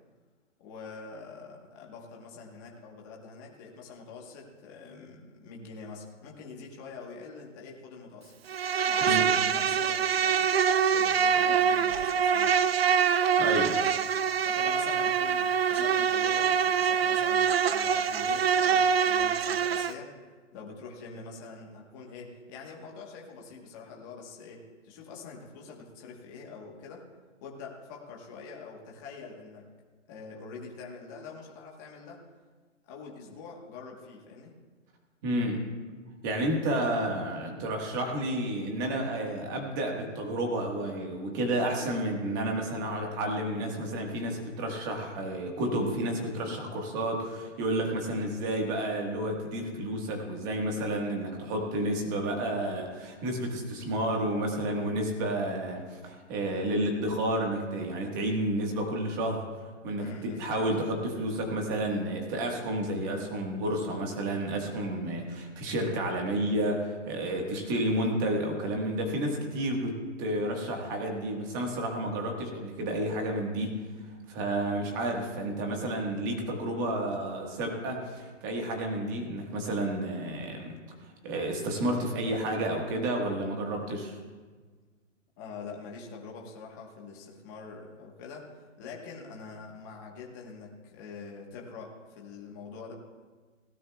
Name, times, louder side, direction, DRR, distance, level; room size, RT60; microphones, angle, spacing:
voice 1, 0.6-8.3 8.9-10.5 10.9-12.6 14.4-20.1 20.5-27.0 27.4-29.7 30.1-32.2 32.8-34.5 60.0-60.4 85.4-92.9, left 4 dB, 15° left, -2 dB, 1.2 m, -45 dB
Insect, 8.5-19.9, right 7 dB, 50° right, 0.6 m, -25 dB
voice 2, 13.4-13.8 35.2-35.7 36.2-59.5 59.8-73.8 74.3-80.8 81.2-84.2, right 1 dB, 15° right, 1 dB, 1.4 m, -31 dB
18.5 x 17.0 x 2.3 m, 1.4 s
hypercardioid pair, 170°, 38 cm